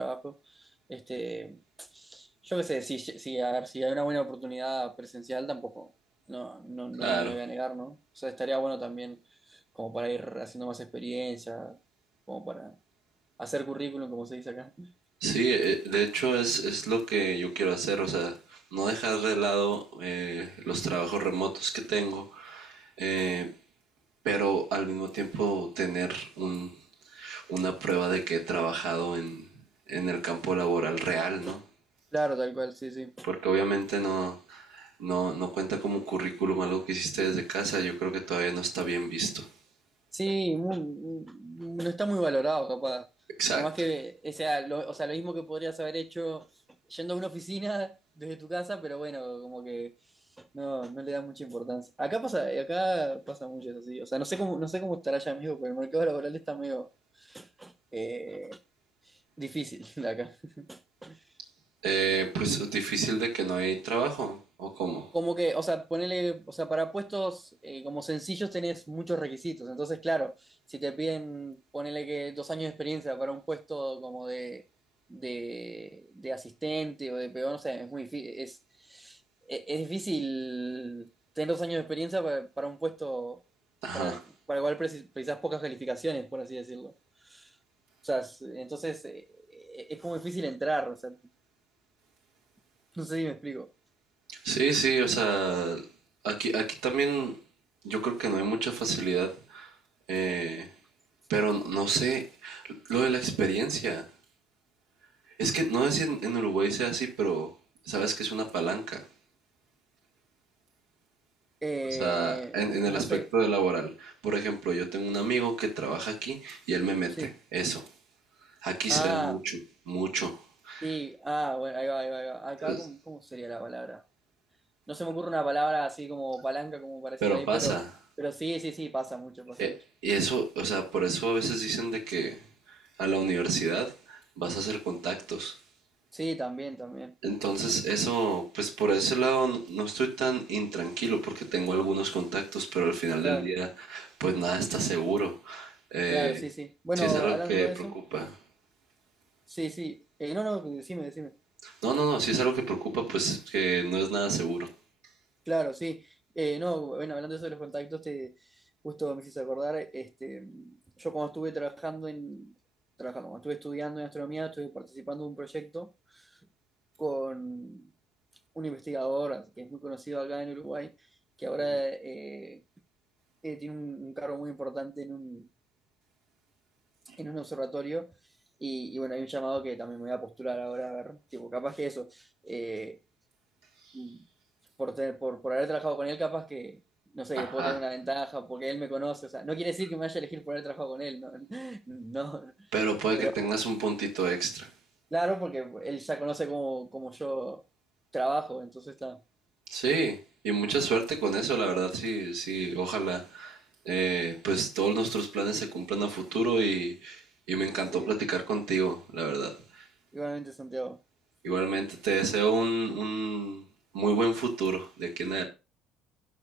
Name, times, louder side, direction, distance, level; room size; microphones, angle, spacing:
voice 1, 0.0-5.9 6.3-9.2 9.5-11.8 12.3-12.7 13.4-14.9 31.4-31.5 32.1-33.3 40.1-43.1 43.5-46.5 46.9-49.9 50.4-56.9 57.2-58.6 59.4-61.2 65.1-74.6 75.1-79.2 79.5-81.1 81.4-83.4 83.9-84.2 84.5-86.9 87.2-87.5 88.0-91.2 92.9-93.7 111.6-112.5 112.8-113.3 117.2-117.3 118.9-119.4 120.8-124.0 124.9-127.7 128.2-129.7 136.1-137.1 143.2-143.4 146.1-147.9 149.5-151.3 155.5-158.3 158.8-162.5 163.0-166.3 167.0-167.8 168.6-170.9 171.4-172.6 173.4-175.5 177.2-178.1 178.6-183.0 183.9-184.2 184.8-186.8 187.1-192.5 193.2-193.5 195.1-197.6 198.1-199.2 207.9-208.1 210.1-211.0, right 2 dB, 15° right, 0.6 m, -34 dB
voice 2, 7.0-7.3 15.2-23.5 24.2-26.8 27.1-29.5 29.9-31.6 33.2-39.5 43.4-43.6 61.8-65.1 83.8-84.2 94.3-95.9 96.2-97.4 97.8-99.7 100.1-100.7 101.3-104.0 105.4-107.5 107.8-109.1 111.9-117.9 118.6-119.4 119.9-120.9 122.6-122.8 127.2-127.9 129.6-129.7 130.0-135.6 137.2-146.4 147.0-147.8 148.1-148.4 151.6-154.7 177.1-177.2 187.4-187.8 192.7-194.7 199.7-200.2 200.4-203.6 203.8-207.2 207.5-209.9 211.4-213.6 213.9-215.4, right 4 dB, 65° right, 2.1 m, -29 dB
16.5 x 5.8 x 2.5 m
figure-of-eight pair, 55°, 0 cm